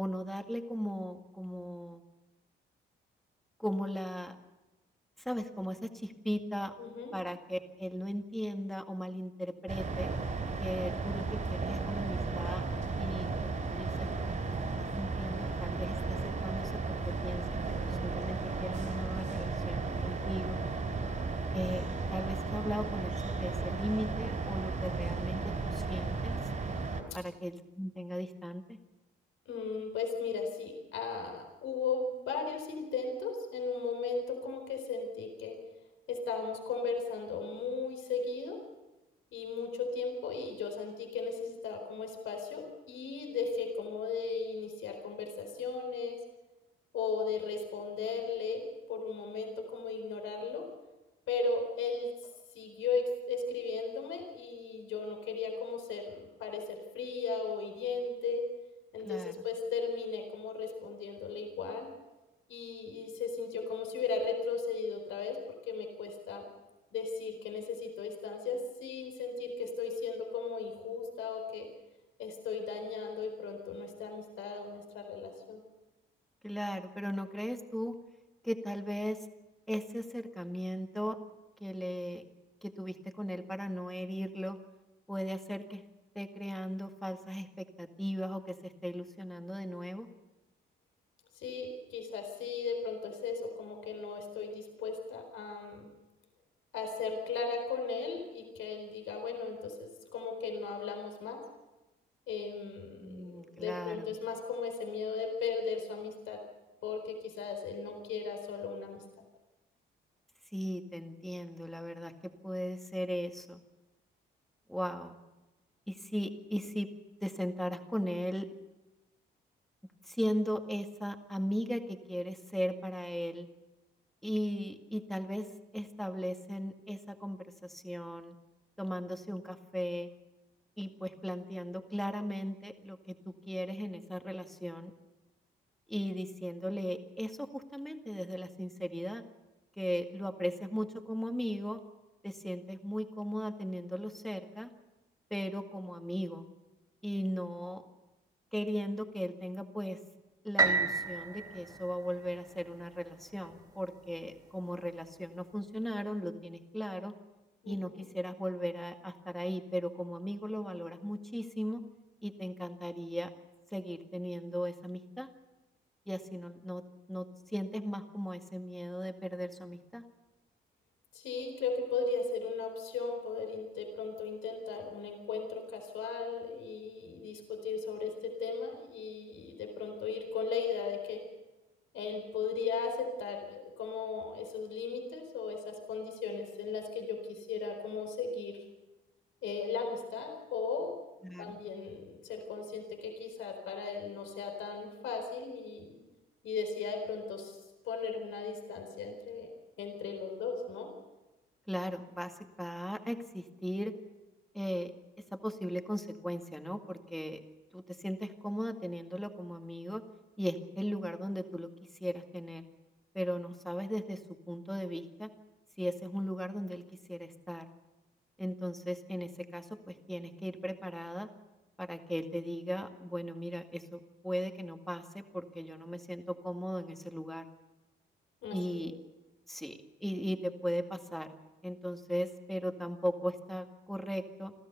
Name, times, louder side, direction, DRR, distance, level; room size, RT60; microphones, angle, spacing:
voice 1, 0.0-2.0 3.6-4.4 5.3-6.7 7.1-10.1 10.6-12.6 13.0-17.4 17.8-20.6 21.5-26.4 27.1-28.8 59.0-59.3 76.4-78.0 78.4-79.2 79.7-81.2 81.6-82.2 82.6-84.6 85.1-85.8 86.2-90.1 103.0-104.1 110.5-112.1 112.4-113.6 114.7-115.2 115.9-116.9 117.2-118.5 120.0-123.5 124.2-125.5 125.7-128.3 128.8-130.1 130.8-133.2 133.5-134.9 135.9-139.2 139.8-141.8 142.2-144.7 145.3-146.5 147.0-147.8 148.5-150.0 150.4-157.1 157.7-161.8 162.2-163.3 163.7-165.3 166.1-166.8 167.1-167.3 167.5-170.0 191.2-191.6 201.7-203.9 204.5-204.9 205.3-207.4 207.7-210.0 210.4-211.7 212.0-212.6 213.1-214.2 214.5-215.3 215.8-217.7 218.4-221.3 221.8-227.4 228.5-228.9 229.5-231.3 231.6-234.5, equal, ahead, 5 dB, 2.0 m, -37 dB
voice 2, 6.8-7.1 29.5-35.6 36.1-38.6 39.3-46.2 46.9-48.6 48.9-50.6 51.3-52.1 52.5-58.4 58.9-61.9 62.5-65.4 65.7-66.4 66.9-71.7 72.2-75.6 91.3-95.9 96.7-101.4 102.3-106.4 106.8-109.0 157.6-157.8 171.1-181.2 181.9-188.6 189.4-190.9 191.2-196.0 196.4-197.6 197.8-200.9 228.4-228.9, left 5 dB, 85° left, 4 dB, 4.3 m, -36 dB
sound 1, 9.7-27.0, right 4 dB, 40° right, 4.2 m, -34 dB
sound 2, 150.6-154.5 155.1-155.2, right 3 dB, 20° right, 3.1 m, -33 dB
30.0 x 13.0 x 6.9 m, 1.1 s
cardioid pair, 90°, 20 cm